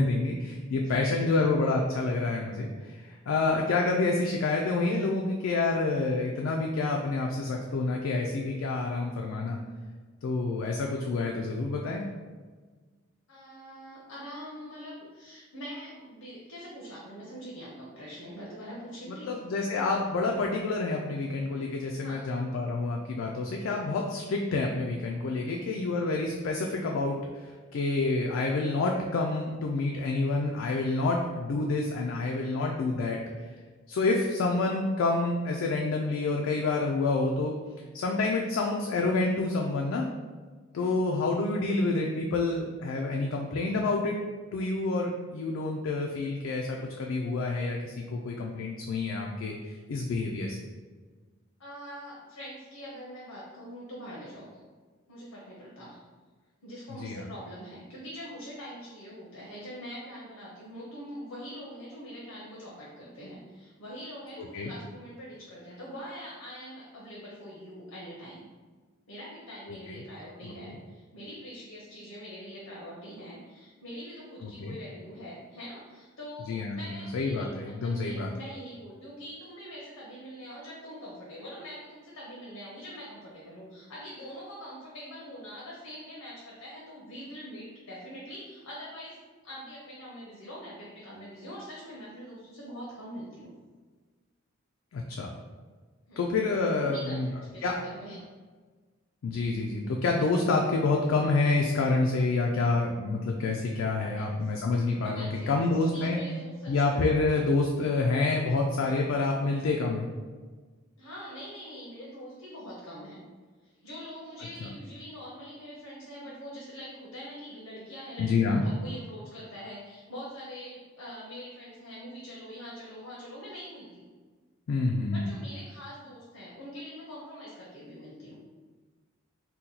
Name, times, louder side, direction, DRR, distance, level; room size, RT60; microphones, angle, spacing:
voice 1, 0.0-9.6 10.2-12.1 19.1-33.5 33.9-37.5 37.9-40.1 40.7-44.2 44.5-50.6 56.9-57.2 64.5-64.7 69.7-70.0 70.4-70.8 74.4-74.8 76.5-78.3 94.9-95.3 96.2-97.3 97.6-97.8 99.2-106.2 106.7-110.1 114.6-114.7 118.2-118.6 124.7-125.3, left 3 dB, 70° left, 0 dB, 0.3 m, -28 dB
voice 2, 0.8-1.4 13.3-19.3 22.0-22.2 25.4-25.7 40.7-41.0 51.6-54.6 55.1-56.0 56.6-68.5 69.1-89.2 89.4-93.5 96.1-96.2 96.7-98.3 104.1-104.5 105.0-107.1 111.0-113.2 113.6-124.1 125.1-128.4, equal, 90° left, -5 dB, 0.7 m, -44 dB
2.8 x 2.2 x 3.8 m, 1.4 s
head